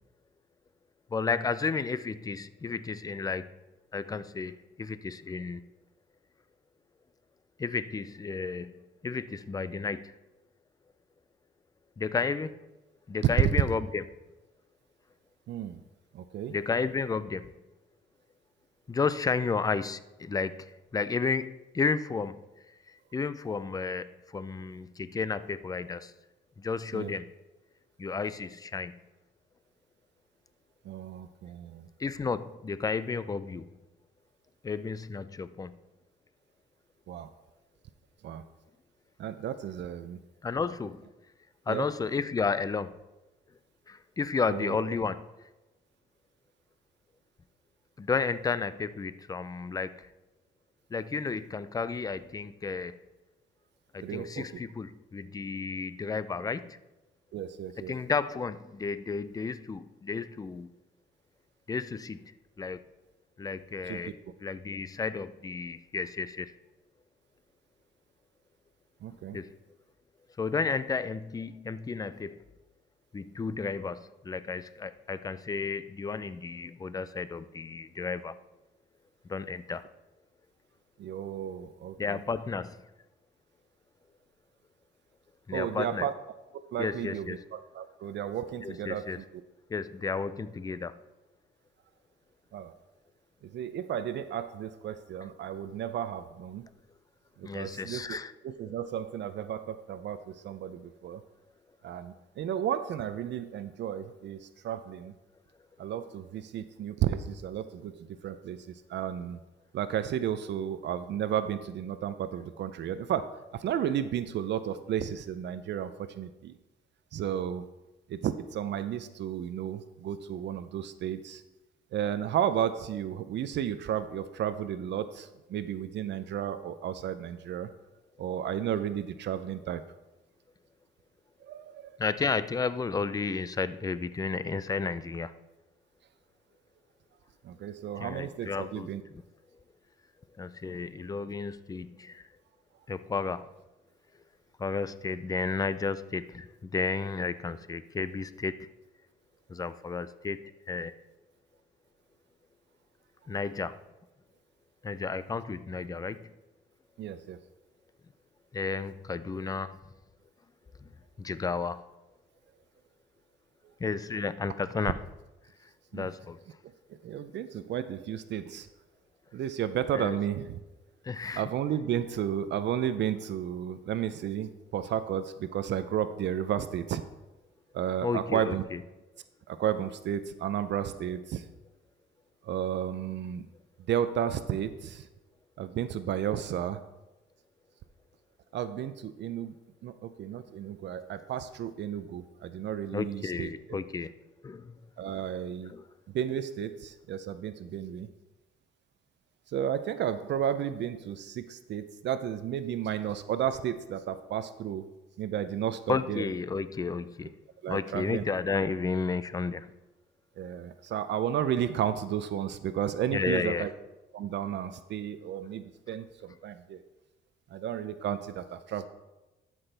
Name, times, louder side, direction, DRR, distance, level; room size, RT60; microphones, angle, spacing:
voice 1, 1.1-3.5 3.9-5.6 7.6-8.7 9.0-10.1 12.0-12.6 13.1-14.0 16.5-17.5 18.9-22.4 22.9-26.1 26.6-27.2 28.0-29.0 32.0-33.7 34.6-35.7 40.4-41.0 41.7-42.9 43.9-45.2 48.0-50.1 50.9-53.0 53.9-56.8 57.9-60.7 61.7-62.2 62.6-62.8 63.4-66.5 69.3-69.5 70.4-72.4 73.1-78.4 79.3-79.8 82.0-82.8 85.5-86.1 86.8-87.4 88.6-89.2 89.7-91.0 97.4-98.3 98.7-98.8 132.0-135.3 138.0-138.9 140.4-142.2 142.9-143.5 144.6-148.7 149.5-150.4 150.7-150.9 153.3-153.8 154.8-156.2 158.5-159.8 160.8-160.9 161.2-161.8 163.8-165.0 165.9-166.4 169.9-170.2 171.0-171.4 178.0-178.8 192.9-194.1 194.4-194.8 195.7-195.8 205.9-207.3 207.7-209.7 213.1-213.6, left 4 dB, 20° left, 15 dB, 0.4 m, -32 dB
voice 2, 15.5-15.8 16.1-16.5 26.9-27.1 30.8-31.9 37.1-37.3 38.2-38.4 39.2-40.2 41.7-41.9 44.5-44.9 54.0-54.5 57.3-57.9 63.9-64.0 69.0-69.4 81.0-82.2 85.5-86.1 86.7-89.2 92.5-92.7 93.4-96.7 97.4-98.2 98.4-101.2 101.8-105.1 105.8-109.4 109.7-116.6 117.1-117.6 118.1-121.4 121.9-127.7 128.2-129.8 131.4-131.9 137.4-139.0 157.0-157.4 165.9-166.1 167.0-168.7 169.3-170.6 171.4-177.0 177.7-178.6 179.5-181.5 182.4-183.5 183.9-185.1 185.6-186.8 188.5-189.5 189.8-193.5 195.0-195.7 196.1-198.1 199.5-204.9 205.2-206.3 207.6-208.2 210.4-213.7 214.1-216.8 217.5-218.9, right 10 dB, 65° right, 12 dB, 0.5 m, -33 dB
12.0 x 6.0 x 3.3 m, 1.1 s
cardioid pair, 90°, 20 cm